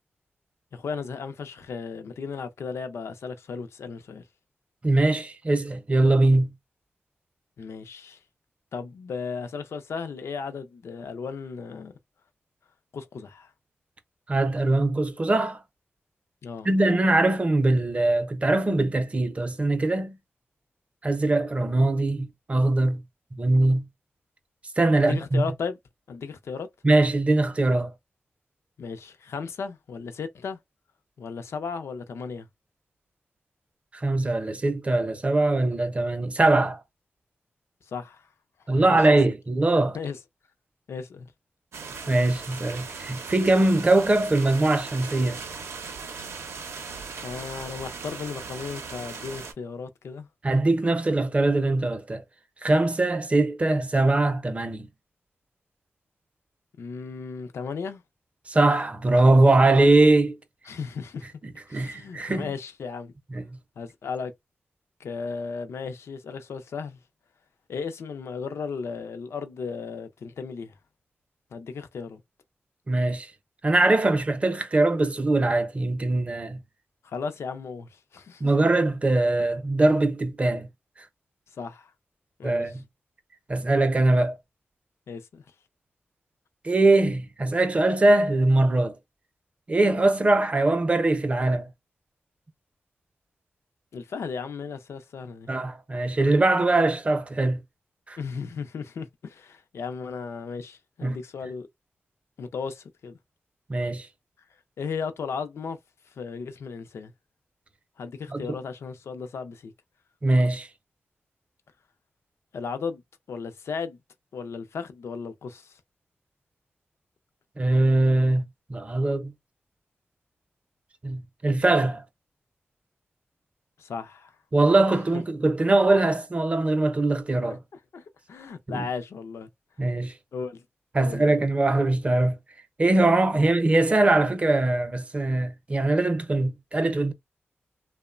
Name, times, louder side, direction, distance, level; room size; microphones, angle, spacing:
voice 1, 0.7-4.2 7.6-8.2 8.7-11.9 12.9-13.5 16.4-16.7 25.0-25.8 26.1-26.7 28.8-30.6 31.2-32.5 37.9-38.3 38.7-39.1 39.9-40.2 40.9-41.3 47.2-50.3 56.8-58.0 60.7-61.3 61.7-63.1 63.8-64.3 65.0-67.0 67.7-70.7 71.5-72.2 77.0-78.5 81.5-81.9 82.4-82.8 85.1-85.4 93.9-95.5 98.2-101.7 102.4-103.2 104.8-105.8 106.2-107.1 108.0-109.7 112.5-113.0 113.3-114.0 114.3-115.8 123.8-124.3 125.1-125.2 127.4-127.6 127.9-129.5 130.3-130.6 131.0-131.4 133.3-133.4, left 5 dB, 85° left, 0.4 m, -35 dB
voice 2, 4.8-6.5 14.3-15.6 16.6-20.2 21.0-23.0 23.3-23.9 24.8-25.5 26.8-27.9 33.9-36.8 38.7-40.0 42.1-45.4 50.4-52.2 52.6-54.9 58.5-60.4 61.4-62.5 63.3-63.6 72.9-73.3 73.6-76.6 78.4-80.7 82.4-82.8 83.5-84.4 86.6-88.9 89.7-91.7 95.5-97.6 98.1-98.2 101.0-101.2 103.7-104.1 108.3-108.4 110.2-110.7 117.6-119.3 121.0-122.0 124.5-127.6 128.7-128.9 129.8-130.1 130.9-132.4 132.8-137.1, right 2 dB, 30° right, 0.5 m, -22 dB
sound 1, 41.7-49.5, right 5 dB, 80° right, 0.6 m, -38 dB
2.9 x 2.1 x 2.3 m
wide cardioid pair, 105°, 4 cm